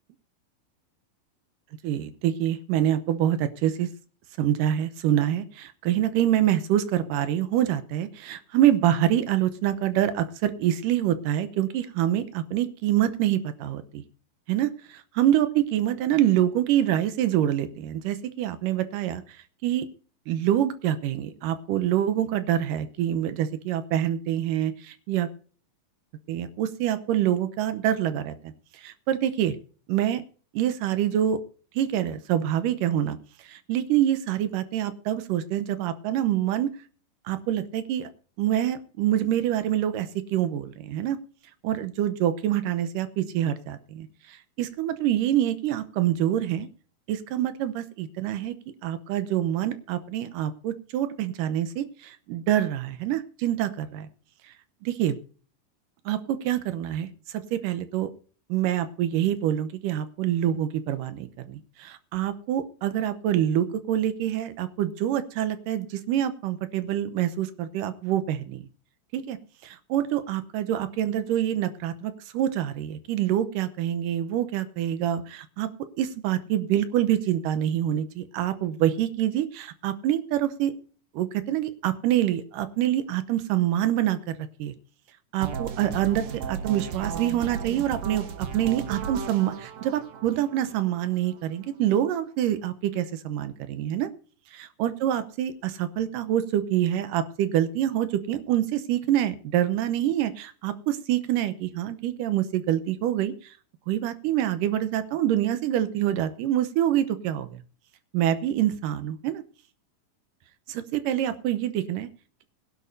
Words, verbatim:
जी, देखिए मैंने आपको बहुत अच्छे से स समझा है, सुना है। कहीं न कहीं मैं महसूस कर पा रही हूँ, हो जाता है। हमें बाहरी आलोचना का डर अक्सर इसलिए होता है क्योंकि हमें अपनी कीमत नहीं पता होती, है ना? हम जो अपनी कीमत है ना लोगों की राय से जोड़ लेते हैं। जैसे कि आपने बताया कि लोग क्या कहेंगे? आपको लोगों का डर है कि म जैसे कि आप पहनते हैं या करते हैं, उससे आपको लोगों का डर लगा रहता है। पर देखिए, मैं ये सारी जो ठीक है, स्वाभाविक है होना, लेकिन ये सारी बातें आप तब सोचते हैं जब आपका ना मन आपको लगता है कि मैं मुझ मेरे बारे में लोग ऐसे क्यों बोल रहे हैं, है ना? और जो जोखिम हटाने से आप पीछे हट जाते हैं। इसका मतलब ये नहीं है कि आप कमज़ोर हैं, इसका मतलब बस इतना है कि आपका जो मन अपने आप को चोट पहुँचाने से डर रहा है, है ना? चिंता कर रहा है। देखिए, आपको क्या करना है? सबसे पहले तो मैं आपको यही बोलूँगी कि आपको लोगों की परवाह नहीं करनी। आपको अगर आपको लुक को लेके है, आपको जो अच्छा लगता है, जिसमें आप कंफर्टेबल महसूस करते हो, आप वो पहनिए, ठीक है? और जो आपका जो आपके अंदर जो ये नकारात्मक सोच आ रही है कि लोग क्या कहेंगे, वो क्या कहेगा, आपको इस बात की बिल्कुल भी चिंता नहीं होनी चाहिए। आप वही कीजिए, अपनी तरफ से वो कहते हैं ना कि अपने लिए अपने लिए आत्मसम्मान बनाकर रखिए। आपको अ, अंदर से आत्मविश्वास भी होना चाहिए और अपने अपने लिए आत्मसम्मा जब आप खुद अपना सम्मान नहीं करेंगे, तो लोग आपसे आपकी कैसे सम्मान करेंगे, है ना? और जो आपसे असफलता हो चुकी है, आपसे गलतियाँ हो चुकी हैं, उनसे सीखना है, डरना नहीं है। आपको सीखना है कि हाँ, ठीक है, मुझसे गलती हो गई, कोई बात नहीं, मैं आगे बढ़ जाता हूँ, दुनिया से गलती हो जाती है, मुझसे हो गई तो क्या हो गया? मैं भी इंसान हूँ, है ना? सबसे पहले आपको ये देखना है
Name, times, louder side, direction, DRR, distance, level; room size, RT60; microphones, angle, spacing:
voice 1, 1.8-3.9 4.4-14.0 14.5-19.2 19.6-19.9 20.3-25.3 26.3-28.5 28.8-29.6 29.9-30.2 30.5-31.4 31.8-33.2 33.4-36.7 37.3-38.1 38.4-41.2 41.6-46.7 47.1-54.1 54.8-55.1 56.1-58.1 58.5-68.6 69.1-69.4 69.6-75.7 76.0-80.7 81.1-84.7 85.3-94.1 94.5-103.3 103.9-107.6 108.1-109.4 110.7-112.1, right 11 dB, 80° right, 12 dB, 2.4 m, -26 dB
sound 1, 85.4-91.4, right 6 dB, 60° right, 2.1 m, -35 dB
20.5 x 11.0 x 2.6 m, 0.40 s
omnidirectional pair, 3.9 m